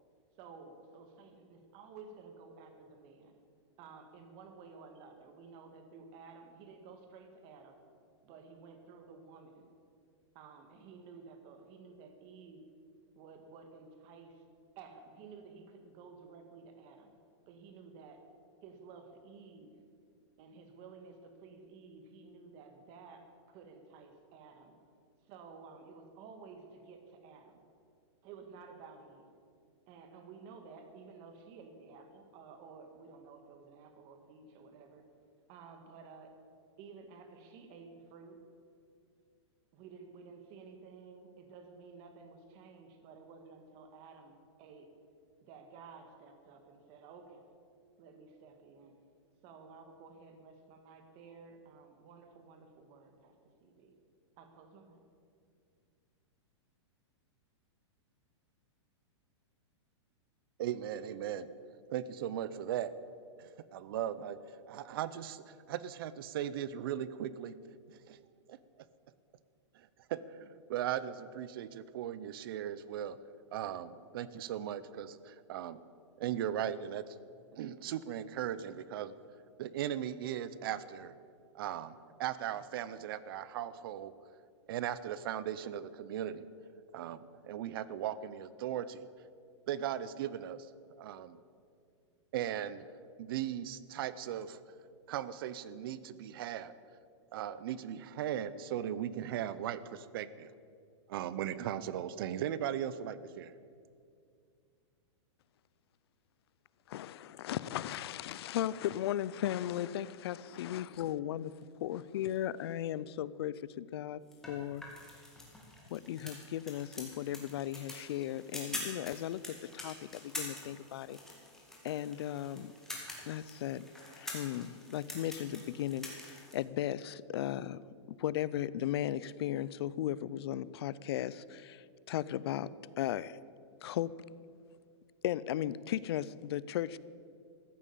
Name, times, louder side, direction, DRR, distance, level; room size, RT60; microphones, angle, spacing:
voice 1, 0.4-3.3 3.8-7.8 8.2-9.7 10.3-12.6 13.1-14.4 14.8-17.1 17.4-18.2 18.6-19.8 20.4-24.7 25.3-27.6 28.2-29.3 29.9-35.0 35.5-36.3 36.8-38.4 39.7-44.9 45.4-47.5 48.0-49.0 49.4-54.0 54.4-55.0, right 5 dB, 35° right, 6 dB, 1.8 m, -53 dB
voice 2, 60.6-61.5 61.9-62.9 63.7-64.4 64.7-67.5 68.5-68.6 70.1-70.2 70.7-73.2 73.5-75.8 76.2-77.0 77.6-79.1 79.6-81.1 81.6-81.9 82.2-84.1 84.7-86.4 86.9-87.2 87.5-89.0 89.7-90.6 91.0-91.4 92.3-92.8 93.2-94.6 95.1-96.7 97.3-100.5 101.1-103.5, right 10 dB, 50° right, 16 dB, 0.7 m, -37 dB
voice 3, 106.9-111.5 111.8-114.2 114.5-114.8 115.9-121.2 121.8-122.7 123.2-127.8 128.1-133.4 133.8-134.1 135.2-137.0, left 12 dB, 55° left, 19 dB, 0.5 m, -36 dB
sound 1, 114.3-126.5, left 1 dB, 5° left, 2.1 m, -46 dB
14.5 x 8.8 x 8.5 m, 2.3 s
hypercardioid pair, 160°, 15 cm